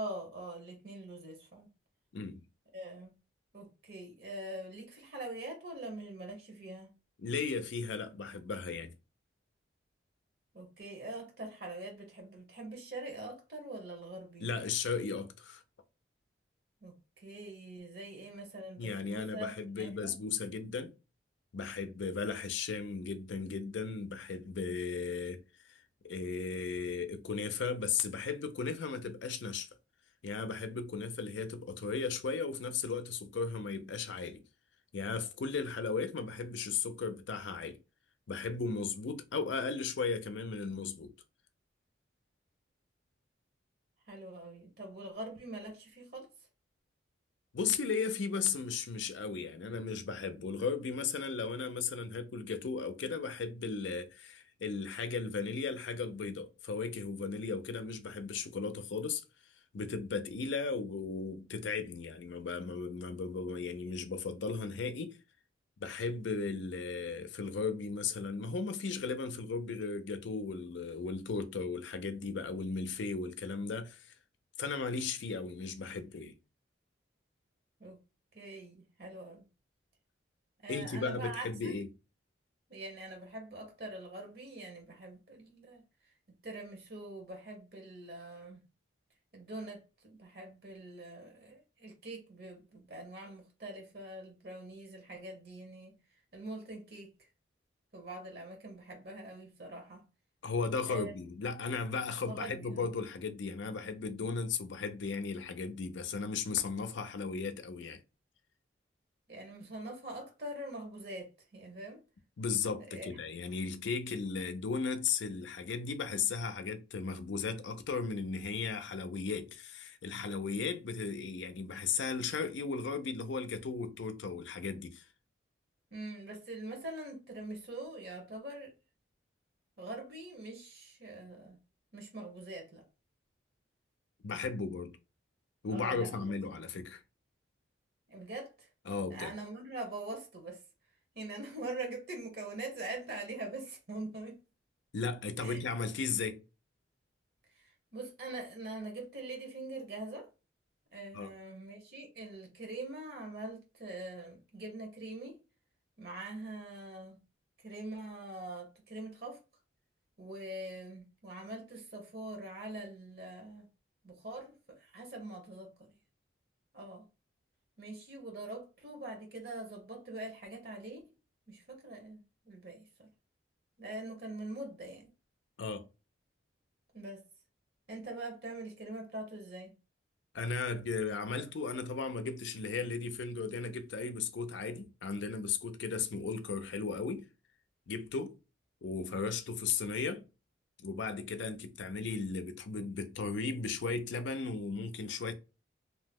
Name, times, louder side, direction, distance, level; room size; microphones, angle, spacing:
voice 1, 0.0-1.7 2.7-3.1 3.5-6.9 10.5-14.5 16.8-20.1 44.1-46.3 77.8-78.0 78.3-79.5 80.6-81.7 82.7-85.8 86.4-88.6 89.3-95.9 96.3-97.1 97.9-100.1 100.9-101.1 102.3-102.9 109.3-112.0 112.9-113.2 125.9-128.7 129.8-131.6 131.9-132.8 135.7-136.6 138.1-138.7 139.1-140.6 141.1-144.4 145.4-145.6 147.6-150.3 150.9-155.4 156.0-157.2 157.6-159.4 160.2-163.7 164.0-165.9 166.7-167.0 167.8-171.0 171.5-172.2 172.4-173.1 173.8-175.1 176.9-177.2 177.9-179.8, right 2 dB, 55° right, 1.0 m, -44 dB
voice 2, 7.2-8.9 14.4-15.6 18.8-20.9 21.5-25.4 26.0-29.7 30.2-34.4 34.9-37.8 38.3-41.1 47.5-59.2 59.7-65.2 65.8-74.1 74.6-76.4 80.7-81.9 100.4-108.0 112.4-125.1 134.2-134.9 135.6-137.0 138.9-139.3 144.9-146.4 151.1-151.3 175.6-175.9 180.3-187.3 187.9-188.4 188.8-190.3 190.8-195.3, left 5 dB, 75° left, 0.4 m, -36 dB
2.7 x 2.1 x 3.4 m
head